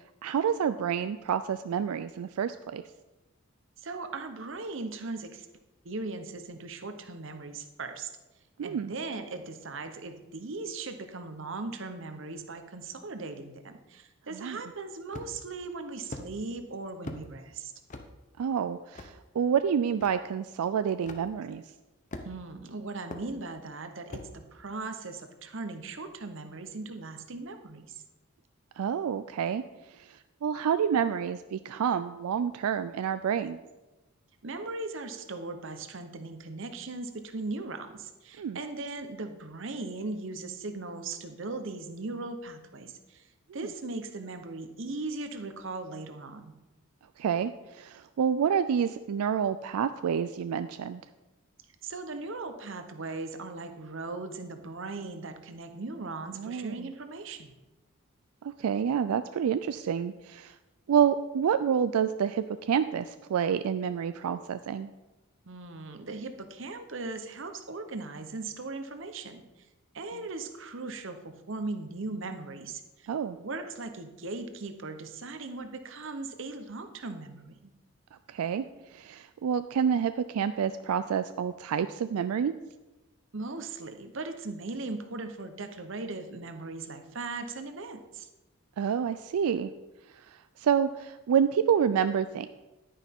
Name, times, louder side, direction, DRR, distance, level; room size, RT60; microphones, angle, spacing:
voice 1, 0.2-2.8 8.6-8.9 14.3-14.6 18.4-21.6 28.8-29.6 30.0-30.1 30.4-33.6 38.4-38.6 43.6-43.7 47.2-51.0 56.4-56.9 58.4-60.5 60.9-64.9 73.1-73.4 78.3-78.6 78.9-82.5 88.8-89.7 90.6-92.5, right 7 dB, 90° right, 11 dB, 0.4 m, -28 dB
voice 2, 3.8-5.5 5.8-8.1 8.6-17.7 22.2-28.0 34.4-43.3 43.5-46.5 51.8-57.5 65.5-69.4 69.9-73.1 73.4-77.7 83.3-88.3, right 3 dB, 60° right, 8 dB, 0.8 m, -38 dB
sound 1, 15.1-15.5 16.1-16.3 17.0-17.2 17.9-18.1 19.0-19.1 20.0-20.1 21.1-21.2 22.1-22.5 23.1-23.3 24.1-24.3, left 2 dB, 35° left, 0.8 m, -40 dB
10.5 x 10.0 x 3.6 m, 1.1 s
head